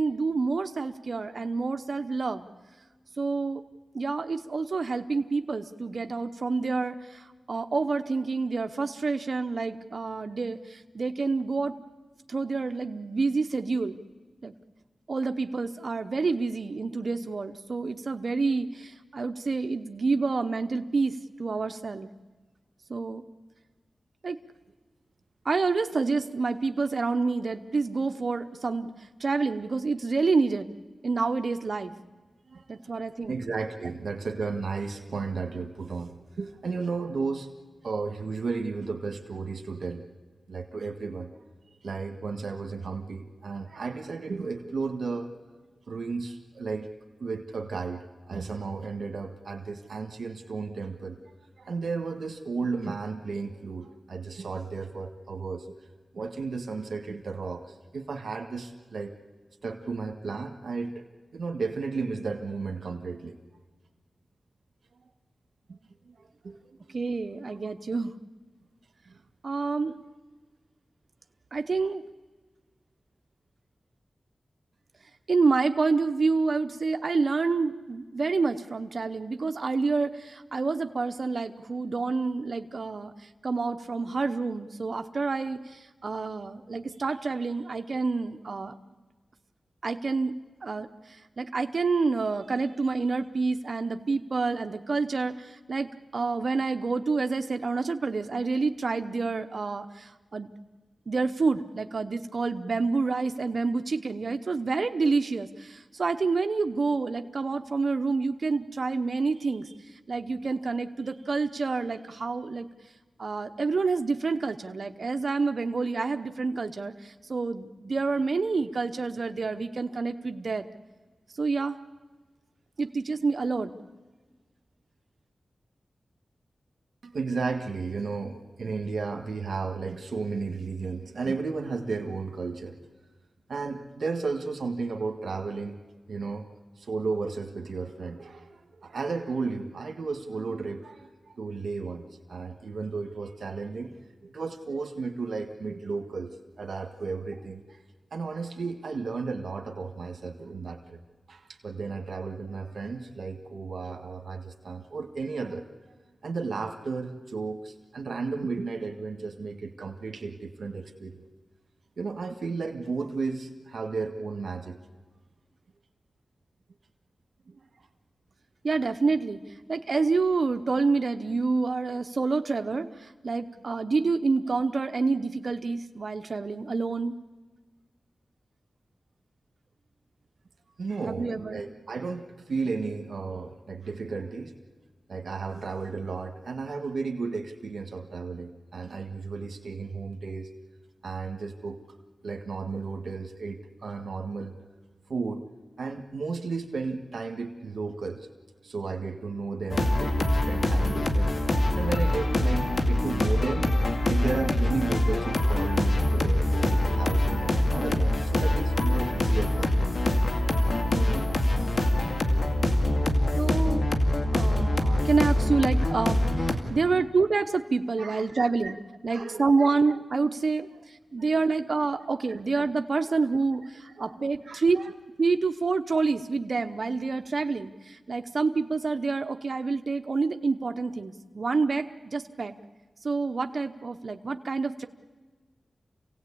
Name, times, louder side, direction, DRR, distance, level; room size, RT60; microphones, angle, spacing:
voice 1, 0.0-2.4 3.2-3.6 3.9-11.7 12.3-14.0 14.4-14.5 15.1-22.1 22.9-23.2 24.2-24.4 25.4-28.9 29.2-30.7 31.0-31.9 32.7-33.4 66.9-68.1 69.4-69.9 71.5-72.0 75.3-88.7 89.8-100.5 101.1-109.7 110.1-112.7 113.2-120.7 121.4-121.8 122.8-123.7 168.6-177.1 181.1-181.6 210.7-211.4 213.3-213.9 214.3-224.9 225.2-232.6 233.0-234.9, right 4 dB, 65° right, 7 dB, 0.9 m, -28 dB
voice 2, 33.3-37.5 37.8-40.0 40.5-41.3 41.8-45.3 45.9-46.9 47.2-51.2 51.6-55.8 56.1-59.1 59.6-61.0 61.3-63.4 65.7-65.8 66.1-66.6 69.1-69.2 127.0-132.8 133.5-135.8 136.1-136.5 136.8-143.9 144.2-147.8 148.1-151.0 151.3-155.6 156.2-161.2 162.0-164.8 167.5-167.6 180.8-184.5 185.1-190.5 191.0-191.8 192.2-194.6 195.1-195.4 195.8-198.2 198.6-201.3 201.7-203.7 204.1-209.9 210.7-210.8 211.1-211.2 212.6-213.3 216.6-216.8 218.0-218.5 219.1-219.7 221.2-221.4 222.3-222.4 223.8-224.9, right 4 dB, 85° right, 4 dB, 1.7 m, -34 dB
sound 1, 199.7-216.6, left 1 dB, 60° left, 2.4 m, -24 dB
28.0 x 17.0 x 8.6 m, 1.4 s
cardioid pair, 60°, 0 cm